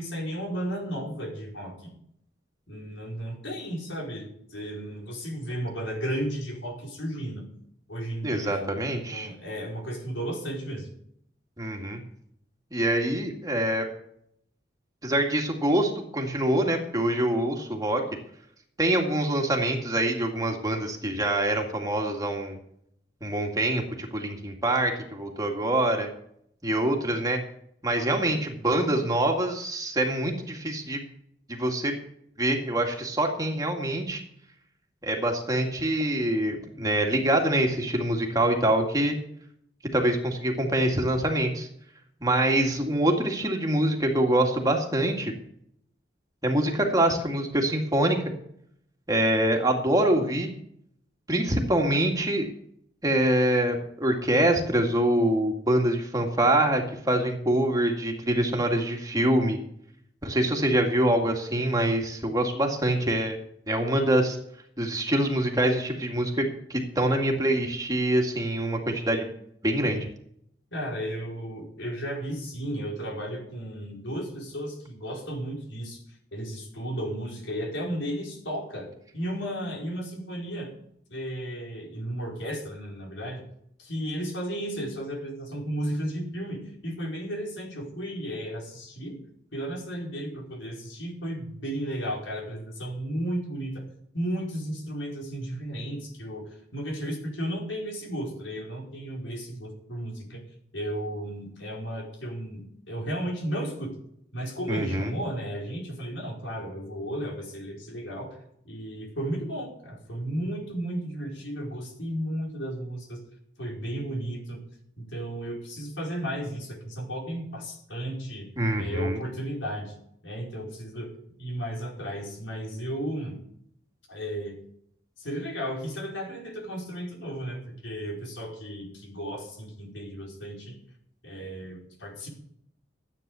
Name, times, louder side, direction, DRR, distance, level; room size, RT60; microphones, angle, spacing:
voice 1, 0.0-1.9 2.7-7.5 7.9-10.9 70.7-76.0 76.3-78.9 79.1-80.7 81.1-83.4 83.8-89.2 89.5-93.8 94.1-100.4 100.7-103.9 104.3-108.4 108.6-113.2 113.6-114.6 115.0-118.5 118.8-120.0 120.2-121.1 121.4-123.4 124.1-124.6 125.2-130.7 131.2-132.3, right 1 dB, 80° left, 0 dB, 5.0 m, -34 dB
voice 2, 8.2-9.3 11.6-12.0 12.7-13.9 15.0-18.0 18.8-22.6 23.2-26.1 26.6-27.4 27.8-31.0 31.5-31.9 32.4-34.2 35.0-39.2 39.9-41.7 42.2-45.3 46.4-48.2 49.1-50.5 51.3-52.5 53.0-59.6 60.2-63.4 63.7-64.4 64.8-66.4 66.7-69.3 69.6-70.1 104.7-105.1 118.6-119.2, right 1 dB, 20° right, 2 dB, 2.2 m, -25 dB
13.5 x 9.3 x 6.9 m, 0.70 s
head